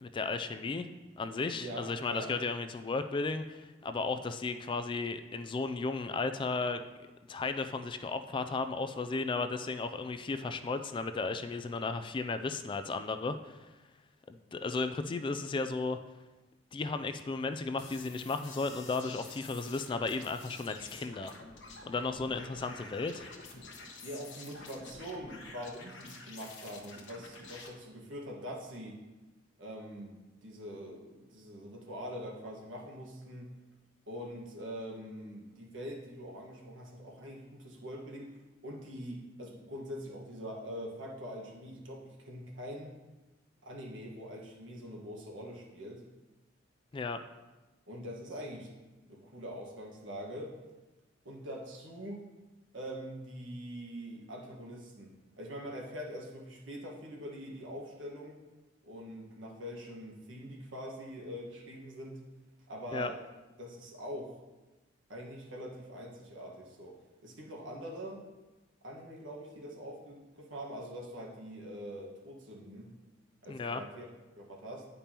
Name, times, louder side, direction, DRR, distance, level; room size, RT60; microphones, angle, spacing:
voice 1, 0.0-0.9 1.2-6.8 7.3-13.7 14.3-16.0 16.7-21.4 21.9-23.2 46.9-47.2 62.9-63.1 73.5-73.8, left 3 dB, 25° left, 8 dB, 0.3 m, -34 dB
voice 2, 1.5-2.3 24.0-29.0 29.6-33.5 34.1-38.3 38.6-42.9 43.6-46.0 47.9-48.7 49.1-50.5 51.2-52.2 52.7-58.4 58.8-62.2 62.7-63.1 63.6-64.4 65.1-68.2 68.8-72.9 73.4-74.0 74.3-74.9, equal, 90° right, -1 dB, 1.5 m, -43 dB
sound 1, 17.8-27.7, left 3 dB, 70° left, 1.0 m, -49 dB
9.8 x 5.2 x 2.9 m, 1.1 s
head